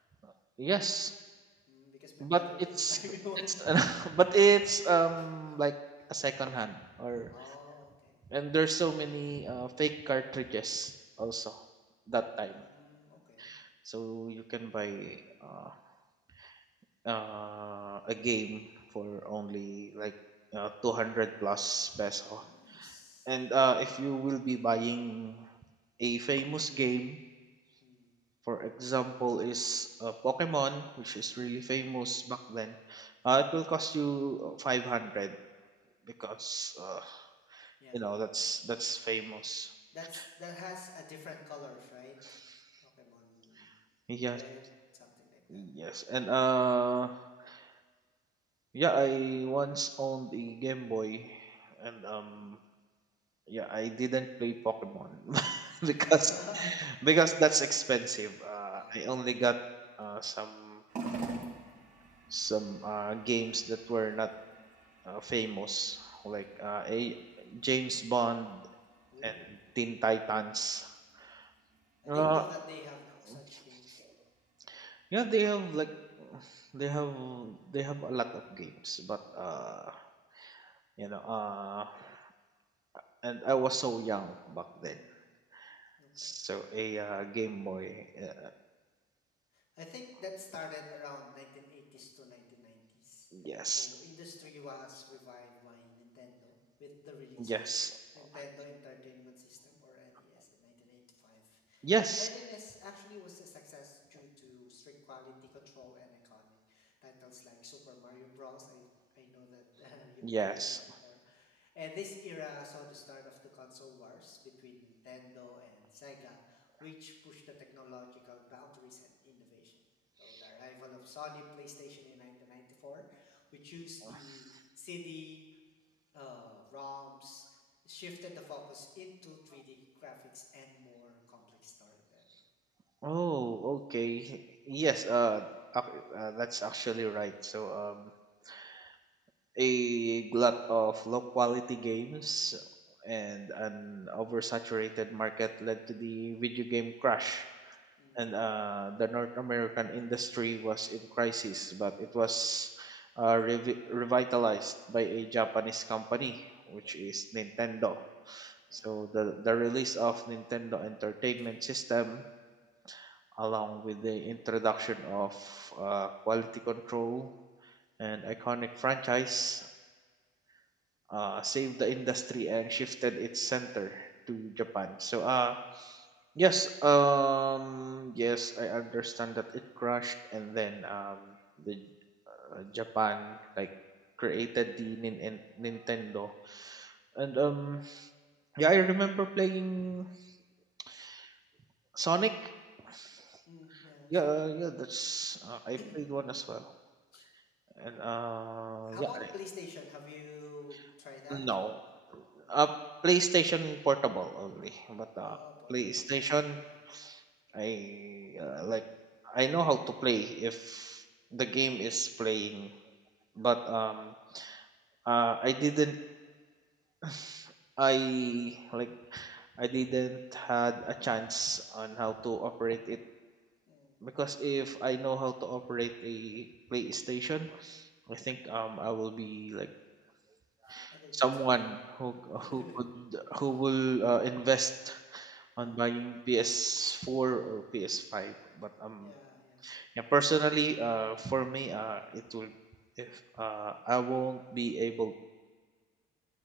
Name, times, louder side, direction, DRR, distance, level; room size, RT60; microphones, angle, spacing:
voice 1, 0.6-1.1 2.2-2.4 2.8-3.0 3.6-5.7 6.1-7.3 8.3-11.7 12.1-12.6 13.4-15.8 16.4-16.6 17.0-18.7 18.9-20.1 20.5-23.0 23.3-25.5 26.0-27.2 28.5-35.4 36.2-39.7 40.1-40.2 42.2-42.6 43.6-43.7 44.1-44.4 45.5-47.7 48.7-52.6 53.5-59.6 60.0-60.8 62.3-64.3 65.0-67.1 67.4-68.6 69.2-70.9 71.2-71.5 72.1-72.4 73.5-73.6 73.9-74.0 74.7-75.9 76.2-80.1 80.4-80.7 81.0-82.3 83.2-85.0 85.5-85.8 86.2-88.5 93.3-93.9 97.4-97.9 101.8-102.3 110.2-110.8 120.2-120.5 133.0-134.4 134.7-135.5 135.7-138.1 138.5-138.9 139.5-142.6 143.0-147.8 148.2-158.0 158.3-162.2 162.9-167.3 168.0-169.7 171.1-176.1 176.4-181.9 182.3-183.7 184.2-188.1 188.5-190.1 190.9-191.3 191.9-192.3 192.8-193.4 193.7-196.7 197.8-199.1 201.3-201.8 202.1-202.7 203.0-205.4 205.7-207.2 207.5-208.8 209.2-211.0 211.3-212.7 213.4-214.7 215.1-216.0 217.0-217.5 217.8-223.0 224.0-226.5 226.7-229.7 230.6-232.9 233.1-239.1 239.6-242.5 243.0-245.2, right 4 dB, 25° right, 11 dB, 0.3 m, -33 dB
voice 2, 1.7-3.5 5.2-5.3 7.3-8.2 12.3-13.5 22.4-23.3 27.8-28.1 31.3-31.6 37.8-38.1 39.9-42.1 42.8-43.7 44.3-44.6 44.9-45.6 52.2-52.4 56.0-56.7 58.7-59.4 66.3-66.6 69.1-69.6 72.0-74.1 79.1-79.5 84.9-85.3 86.0-86.3 89.5-93.3 93.6-96.5 96.8-101.9 102.2-108.9 109.1-119.7 120.2-125.4 126.1-127.4 127.8-132.2 148.0-148.3 156.8-157.2 158.7-159.1 193.5-194.4 195.8-196.0 197.1-197.3 198.9-201.4 202.4-202.6 205.2-206.7 223.7-224.0 230.6-231.1 232.3-232.8 233.4-233.6 235.6-236.0 239.0-239.7, left 5 dB, 70° left, 0 dB, 1.6 m, -50 dB
sound 1, 60.9-79.5, right 3 dB, 50° right, 1.2 m, -50 dB
9.5 x 9.0 x 2.4 m, 1.5 s
cardioid pair, 110°, 17 cm